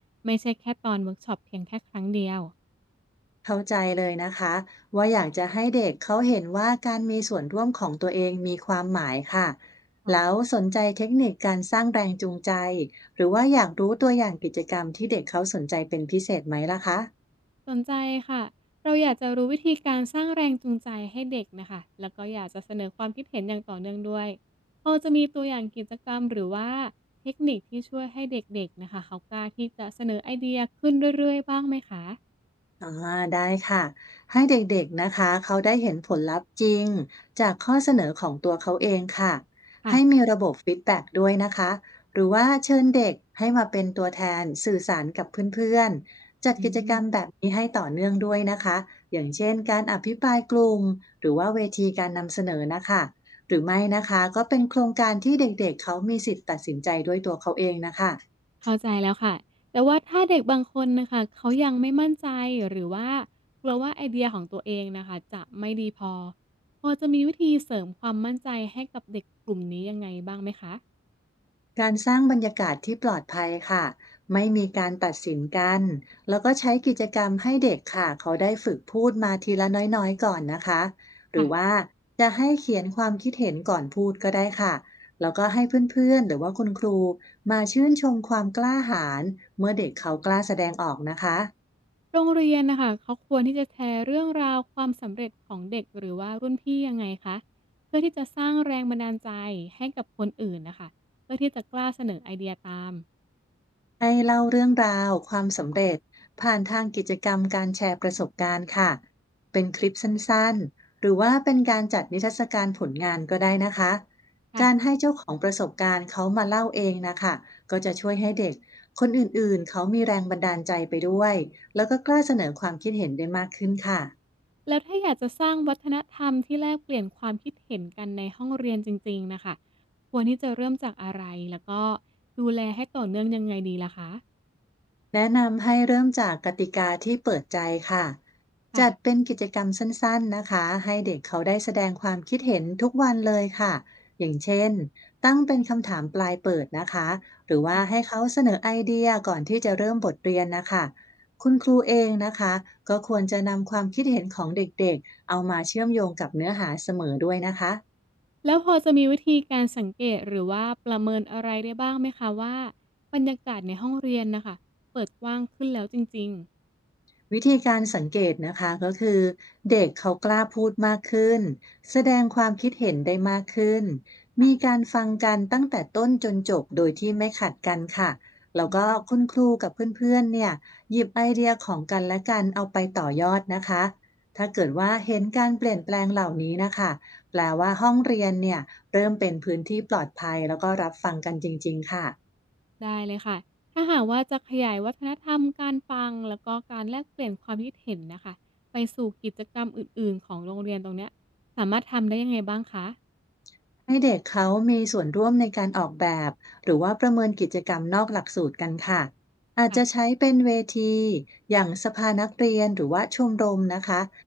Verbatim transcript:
ไม่ใช่แค่ตอนเวิร์กช็อปเพียงแค่ครั้งเดียว เข้าใจเลยนะคะว่าอยากจะให้เด็กเขาเห็นว่าการมีส่วนร่วมของตัวเองมีความหมายค่ะแล้วสนใจเทคนิคการสร้างแรงจูงใจหรือว่าอยากรู้ตัวอย่างกิจกรรมที่เด็กเขาสนใจเป็นพิเศษไหมล่ะคะสนใจค่ะ เราอยากจะรู้วิธีการสร้างแรงจูงใจให้เด็กนะคะ แล้วก็อยากจะเสนอความคิดเห็นอย่างต่อเนื่องด้วย พอจะมีตัวอย่างกิจกรรมหรือว่าเทคนิคที่ช่วยให้เด็กๆนะคะเขากล้าที่จะเสนอไอเดียขึ้นเรื่อยๆบ้างไหมคะอ่าได้ค่ะให้เด็กๆนะคะเขาได้เห็นผลลัพธ์จริงจากข้อเสนอของตัวเขาเองค่ะค่ะให้มีระบบฟีดแบ็กด้วยนะคะหรือว่าเชิญเด็กให้มาเป็นตัวแทนสื่อสารกับเพื่อนๆจัดอืกิจกรรมแบม บนี้ให้ต่อเนื่องด้วยนะคะอย่างเช่นการอภิปรายกลุ่มหรือว่าเวทีการนำเสนอนะคะหรือไม่นะคะก็เป็นโครงการที่เด็กๆเขามีสิทธิ์ตัดสินใจด้วยตัวเขาเองนะคะ เข้าใจแล้วค่ะ แต่ว่าถ้าเด็กบางคนน่ะค่ะเขายังไม่มั่นใจหรือว่ากลัวว่าไอเดียของตัวเองน่ะค่ะจะไม่ดีพอ พอจะมีวิธีเสริมความมั่นใจให้กับเด็กกลุ่มนี้ยังไงบ้างไหมคะการสร้างบรรยากาศที่ปลอดภัยค่ะไม่มีการตัดสินกันแล้วก็ใช้กิจกรรมให้เด็กค่ะเขาได้ฝึกพูดมาทีละน้อยๆก่อนนะคะหรือว่าค่ะ จะให้เขียนความคิดเห็นก่อนพูดก็ได้ค่ะแล้วก็ให้เพื่อนๆหรือว่าคุณครูมาชื่นชมความกล้าหาญเมื่อเด็กเขากล้าแสดงออกนะคะ โรงเรียนนะคะเขาควรที่จะแชร์เรื่องราวความสำเร็จของเด็กหรือว่ารุ่นพี่ยังไงคะเพื่อที่จะสร้างแรงบันดาลใจให้กับคนอื่นนะคะเพื่อที่จะกล้าเสนอไอเดียตามให้เล่าเรื่องราวความสำเร็จผ่านทางกิจกรรมการแชร์ประสบการณ์ค่ะเป็นคลิปสั้นๆหรือว่าเป็นการจัดนิทรรศการผลงานก็ได้นะคะค่ะการให้เจ้าของประสบการณ์เขามาเล่าเองนะคะก็จะช่วยให้เด็กคนอื่นๆเขามีแรงบันดาลใจไปด้วยแล้วก็กล้าเสนอความคิดเห็นได้มากขึ้นค่ะ แล้วถ้าอยากจะสร้างวัฒนธรรมที่แลกเปลี่ยนความคิดเห็นกันในห้องเรียนจริงๆนะคะควรที่จะเริ่มจากอะไรแล้วก็ดูแลให้ต่อเนื่องยังไงดีล่ะคะแนะนำให้เริ่มจากกติกาที่เปิดใจค่ะจัดค่ะเป็นกิจกรรมสั้นๆนะคะให้เด็กเขาได้แสดงความคิดเห็นทุกวันเลยค่ะอย่างเช่นตั้งเป็นคำถามปลายเปิดนะคะหรือว่าให้เขาเสนอไอเดียก่อนที่จะเริ่มบทเรียนนะคะคุณครูเองนะคะก็ควรจะนำความคิดเห็นของเด็กๆเอามาเชื่อมโยงกับเนื้อหาเสมอด้วยนะคะ แล้วพอจะมีวิธีการสังเกตหรือว่าประเมินอะไรได้บ้างไหมคะว่าบรรยากาศในห้องเรียนนะคะเปิดกว้างขึ้นแล้วจริงๆ วิธีการสังเกตนะคะก็คือเด็กเขากล้าพูดมากขึ้นแสดงความคิดเห็นได้มากขึ้นมีการฟังกันตั้งแต่ต้นจนจบโดยที่ไม่ขัดกันค่ะแล้วก็คุณครูกับเพื่อนๆเนี่ยหยิบไอเดียของกันและกันเอาไปต่อยอดนะคะถ้าเกิดว่าเห็นการเปลี่ยนแปลงเหล่านี้นะคะแปลว่าห้องเรียนเนี่ยเริ่มเป็นพื้นที่ปลอดภัยแล้วก็รับฟังกันจริงๆค่ะ ได้เลยค่ะ ถ้าหากว่าจะขยายวัฒนธรรมการฟังแล้วก็การแลกเปลี่ยนความคิดเห็นนะคะไปสู่กิจกรรมอื่นๆของโรงเรียนตรงเนี้ยสามารถทำได้ยังไงบ้างคะให้เด็กเขามีส่วนร่วมในการออกแบบหรือว่าประเมินกิจกรรมนอกหลักสูตรกันค่ะอาจจะค่ะใช้เป็นเวทีอย่างสภานักเรียนหรือว่าชมรมนะคะ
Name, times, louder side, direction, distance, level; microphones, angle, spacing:
voice 1, 0.2-2.5 10.1-10.2 17.7-18.5 18.8-24.4 24.8-26.9 27.4-32.2 39.8-40.0 46.6-47.0 58.6-59.4 59.7-63.3 63.6-66.3 66.8-69.2 69.5-70.8 81.4-81.5 92.1-97.4 97.9-99.9 100.2-100.9 101.3-103.0 114.5-114.7 124.7-127.4 127.7-129.6 130.1-132.0 132.4-134.2 138.7-138.9 147.7-147.8 158.4-162.7 163.1-164.6 164.9-166.5 178.7-179.0 192.8-193.4 193.8-198.3 198.7-201.1 201.6-202.9 209.7-209.8, right 1 dB, 30° right, 3.9 m, -27 dB
voice 2, 3.4-9.6 10.1-17.1 32.8-39.4 39.8-48.9 49.1-53.1 53.5-58.2 71.8-73.9 74.3-76.0 76.3-80.9 81.3-81.9 82.2-84.8 85.2-87.2 87.5-91.5 104.0-106.0 106.4-109.0 109.5-110.7 111.0-114.0 114.6-117.4 117.7-124.1 135.1-138.2 138.7-143.8 144.2-147.2 147.5-150.9 151.4-157.8 167.3-178.2 178.5-183.9 184.4-192.1 203.9-209.1 209.6-214.1, left 1 dB, 20° left, 6.2 m, -24 dB
head